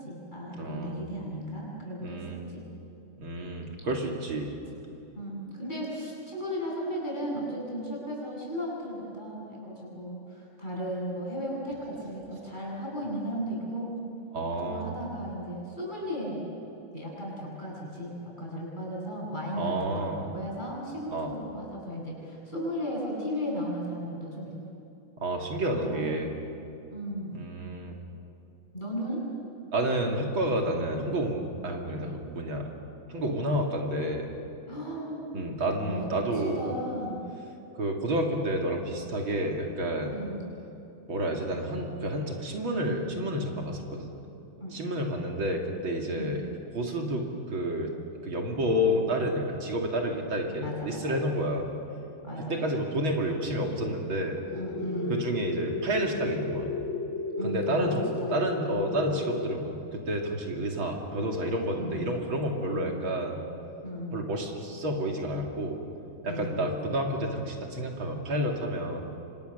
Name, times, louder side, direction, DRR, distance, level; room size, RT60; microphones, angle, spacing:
voice 1, 0.0-2.6 4.6-4.7 5.2-13.9 14.6-16.4 16.9-24.6 25.6-26.2 26.9-27.3 28.7-29.2 34.7-35.3 35.9-36.1 36.3-37.2 40.1-40.5 44.6-45.1 46.2-46.4 50.5-51.5 52.2-52.6 54.5-55.2 57.4-58.5 61.7-62.0 62.7-63.0 63.8-64.2 66.2-66.7, equal, 20° left, -4 dB, 8.0 m, -35 dB
voice 2, 0.5-1.1 2.0-2.4 3.2-4.5 14.3-14.9 19.6-20.3 21.1-21.3 25.2-26.3 27.3-28.0 29.7-32.7 33.1-34.3 35.3-36.7 37.8-40.1 41.1-44.1 44.7-46.4 46.7-47.9 48.2-51.6 52.5-54.4 55.1-56.7 57.4-63.4 64.1-65.8 66.2-69.0, right 1 dB, 80° right, 1 dB, 3.4 m, -30 dB
sound 1, 54.5-59.5, left 3 dB, 45° left, 1.4 m, -34 dB
29.5 x 25.5 x 6.9 m, 2.9 s
omnidirectional pair, 2.2 m